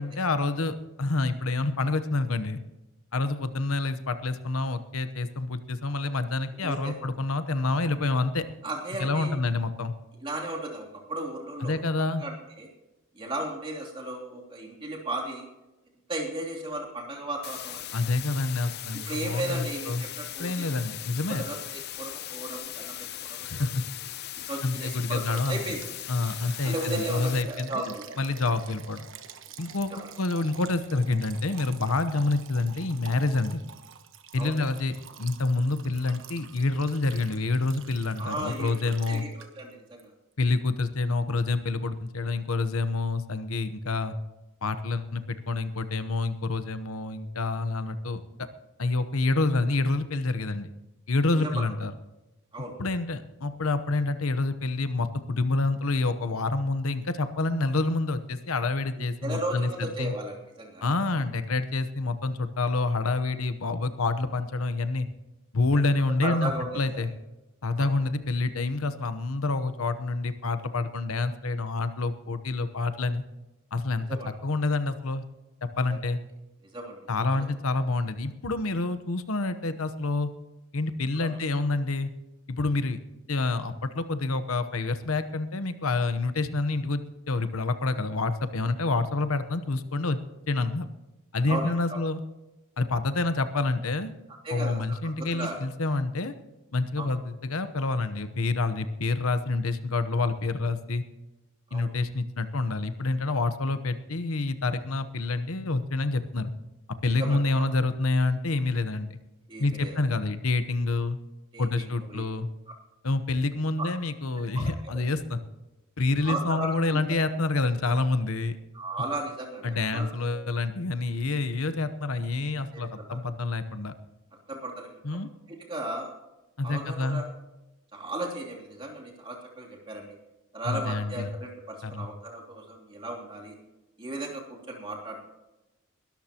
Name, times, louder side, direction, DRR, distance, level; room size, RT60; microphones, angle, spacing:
voice 1, 0.0-2.6 3.1-8.5 9.0-9.9 11.6-12.2 17.9-20.0 20.4-21.5 23.4-23.8 24.6-25.6 26.1-29.1 29.6-33.6 34.3-39.2 40.4-44.1 44.6-48.2 48.8-50.7 51.1-51.9 52.8-60.1 60.8-65.1 65.5-67.1 67.6-73.2 73.7-74.1 74.4-75.2 75.6-76.2 77.1-80.3 80.7-82.1 82.5-83.0 83.3-90.2 90.5-90.9 91.3-92.2 92.8-94.1 94.5-96.3 96.7-101.0 101.7-106.5 107.0-109.2 109.6-111.2 111.6-112.5 113.0-115.4 116.0-118.6 119.6-123.9 125.0-125.3 126.6-127.2 130.7-131.3 131.8-132.1, left 3 dB, 85° left, 11 dB, 1.0 m, -28 dB
voice 2, 6.6-6.9 8.6-9.4 10.2-11.9 12.2-12.7 13.1-15.5 16.1-18.0 19.1-20.8 21.4-23.7 24.4-25.8 26.6-28.1 29.9-30.1 34.4-34.6 38.2-40.1 51.3-51.5 52.5-52.7 59.0-61.2 66.2-67.0 67.8-68.0 74.1-74.3 76.6-77.4 81.2-81.4 91.5-92.0 94.4-94.8 95.2-95.6 97.0-97.1 101.7-101.9 107.2-107.7 109.5-110.0 111.5-112.2 114.5-115.0 116.2-117.2 118.7-120.1 120.3-120.5 122.7-123.2 124.5-126.1 126.6-127.2 127.9-130.1 130.5-133.6 134.0-135.2, right 1 dB, 25° right, -2 dB, 3.1 m, -36 dB
sound 1, 17.4-27.4, left 13 dB, 50° left, 0.7 m, -39 dB
Liquid, 25.3-39.7 40.0-40.1 40.6-40.7, right 7 dB, 65° right, 1.2 m, -47 dB
21.5 x 13.0 x 3.0 m, 1.0 s
head